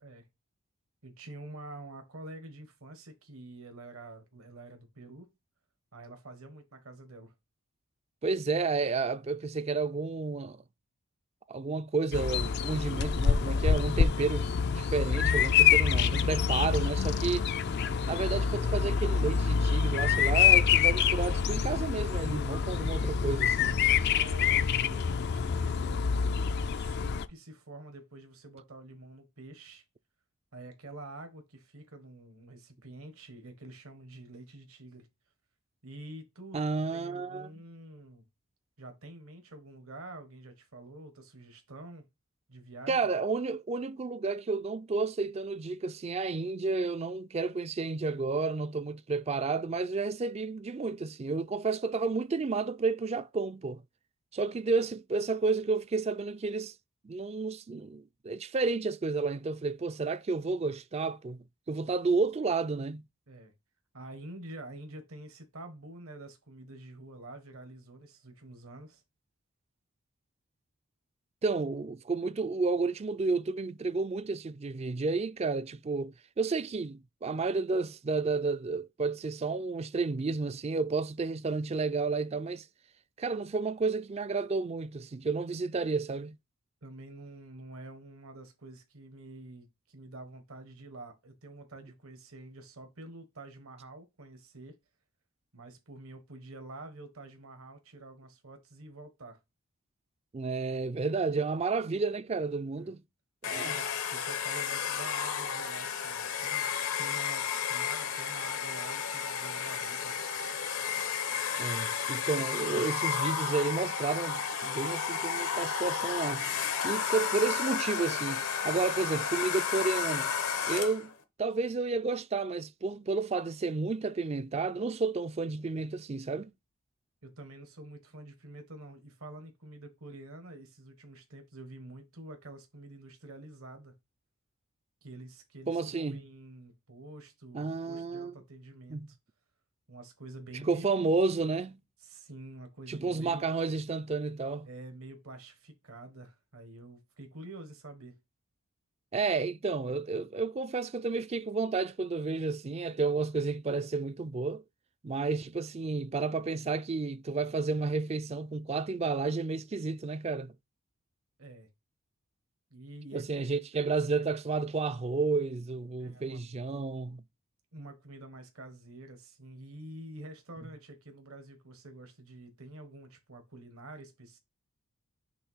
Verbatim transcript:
É. Eu tinha uma, uma colega de infância que ela era, ela era do Peru, aí ela fazia muito na casa dela. Pois é, a- a- eu pensei que era algum, alguma coisa, um condimento, né? Como é que é? Algum tempero diferente, algum tempero não, um preparo, né? Só que, na verdade, quando tu fazer aquele leite de tigre lá, sei lá, tu vai misturar tudo em casa mesmo, né? Não com alguma outra coisa assim. Que se forma depois de você botar o limão no peixe. Aí aquela água que fica no, no recipiente é que eles chamam de leite de tigre. E tu, tu tem Ah, algum. Já tem em mente algum lugar? Alguém já te falou? Outra sugestão de viagem? cara, o uni- o único lugar que eu não tô aceitando dica assim é a Índia. Eu não quero conhecer a Índia agora, não tô muito preparado, mas eu já recebi de muito assim. Eu confesso que eu tava muito animado para ir pro Japão, pô. Só que deu esse- essa coisa que eu fiquei sabendo que eles não, não- é diferente as coisas lá. Então eu falei, pô, será que eu vou gostar, pô? Eu vou estar do outro lado, né? É. A Índia, a Índia tem esse tabu, né, das comidas de rua lá, viralizou nesses últimos anos. Então, ficou muito. O algoritmo do YouTube me entregou muito esse tipo de vídeo. E aí, cara, tipo, eu sei que a maioria das. Da, da, da- da- pode ser só um extremismo, assim. Eu posso ter restaurante legal lá e tal, mas, cara, não foi uma coisa que me agradou muito, assim, que eu não visitaria, sabe? Também não, não é uma das coisas que me, que me dá vontade de ir lá. Eu tenho vontade de conhecer a Índia só pelo Taj Mahal, conhecer, mas por mim eu podia ir lá ver o Taj Mahal, tirar algumas fotos e voltar. É verdade, é uma maravilha, né, cara, do É. mundo. Tem, o pessoal fala muito da água de lá, que tem, tem uma, tomar, toma água lá e tira as hemorroidas. É, então, esses vídeos aí mostraram bem assim como tá a situação lá. E por, por esse motivo, assim. Agora, por exemplo, comida coreana. Eu talvez eu ia gostar, mas por, pelo fato de ser muito apimentado, não sou tão fã de pimenta assim, sabe? Eu também não sou muito fã de pimenta, não. E falando em comida coreana, esses últimos tempos eu vi muito aquelas comidas industrializadas. que eles, que Como eles assim? comem em posto, posto de Ah, autoatendimento. Umas coisas bem ficou meio, famoso, né? sim, uma coisa Tipo uns macarrões meio, instantâneos e tal. é, meio plastificada. Aí eu fiquei curioso em saber. É, então, eu, eu, eu confesso que eu também fiquei com vontade quando eu vejo assim, até algumas coisinhas que parecem ser muito boa, mas, tipo assim, parar pra pensar que tu vai fazer uma refeição com quatro embalagens é meio esquisito, né, cara? É, e, e Tipo é assim, a gente que é brasileiro tá acostumado com arroz, o, o é uma, feijão. uma comida mais caseira, assim. E restaurante aqui no Brasil que você gosta de. Tem algum, tipo, a culinária específica?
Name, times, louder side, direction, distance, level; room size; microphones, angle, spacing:
voice 1, 1.0-5.3 5.9-7.3 24.1-29.8 30.5-35.1 35.8-36.6 36.9-38.2 38.8-42.0 42.5-43.0 63.3-63.5 63.9-69.0 86.8-94.8 95.5-99.4 102.8-102.9 103.5-110.1 127.2-133.9 135.0-139.2 139.9-140.9 142.0-143.4 144.6-148.2 161.4-161.7 162.7-163.2 166.0-166.4 167.7-174.4, right 2 dB, 80° right, 1.3 m, -47 dB
voice 2, 8.2-10.6 11.5-17.4 18.1-23.8 36.5-37.5 42.9-53.8 54.3-56.7 57.0-63.0 71.4-82.7 83.2-86.4 100.3-103.0 103.4-103.8 111.6-120.3 120.7-121.1 121.4-126.5 135.7-136.2 137.5-138.3 138.9-139.1 140.5-141.8 142.9-144.7 149.1-154.6 155.0-160.5 163.1-167.2, right 4 dB, 30° right, 0.3 m, -31 dB
Bird vocalization bird call bird song, 12.1-27.3, left 7 dB, 50° left, 0.4 m, -26 dB
Domestic sounds home sounds, 103.4-121.1, left 7 dB, 75° left, 1.0 m, -32 dB
6.9 x 2.6 x 5.6 m
head